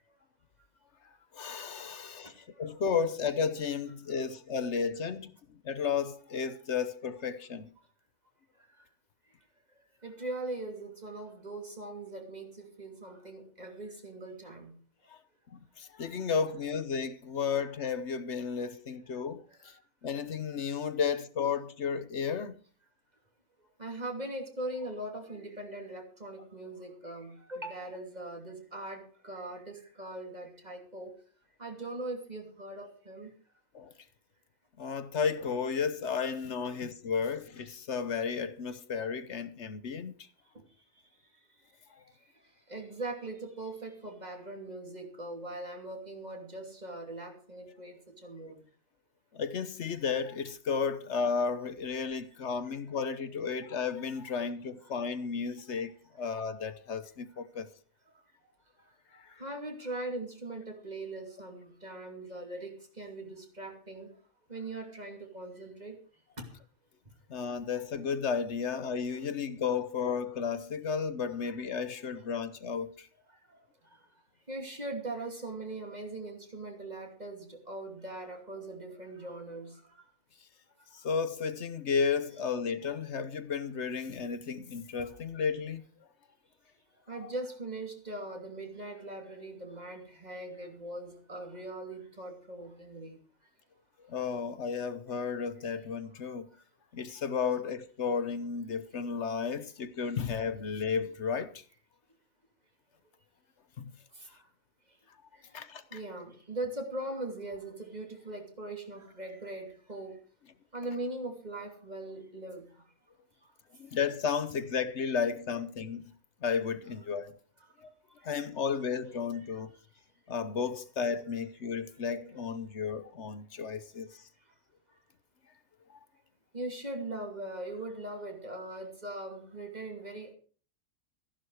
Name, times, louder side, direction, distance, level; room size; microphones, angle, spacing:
voice 1, 1.3-5.3 5.6-7.7 15.1-15.2 15.5-19.8 20.0-22.5 33.7-33.9 34.8-40.3 41.9-42.0 49.3-55.9 56.2-57.7 59.1-59.4 67.3-73.1 80.9-85.8 87.2-87.3 94.0-96.5 96.9-101.6 103.8-103.9 105.5-106.0 113.8-116.1 116.4-117.3 117.8-117.9 118.2-119.7 120.3-124.1, left 6 dB, 55° left, 1.1 m, -33 dB
voice 2, 10.0-14.8 23.8-31.1 31.6-33.3 36.6-36.8 42.7-48.6 53.5-53.6 55.0-55.1 59.4-64.1 64.5-66.0 66.4-66.5 74.5-79.7 87.1-93.2 105.9-110.2 110.7-112.7 119.5-119.6 126.5-130.3, right 2 dB, 30° right, 2.8 m, -40 dB
14.5 x 11.0 x 4.7 m
omnidirectional pair, 1.6 m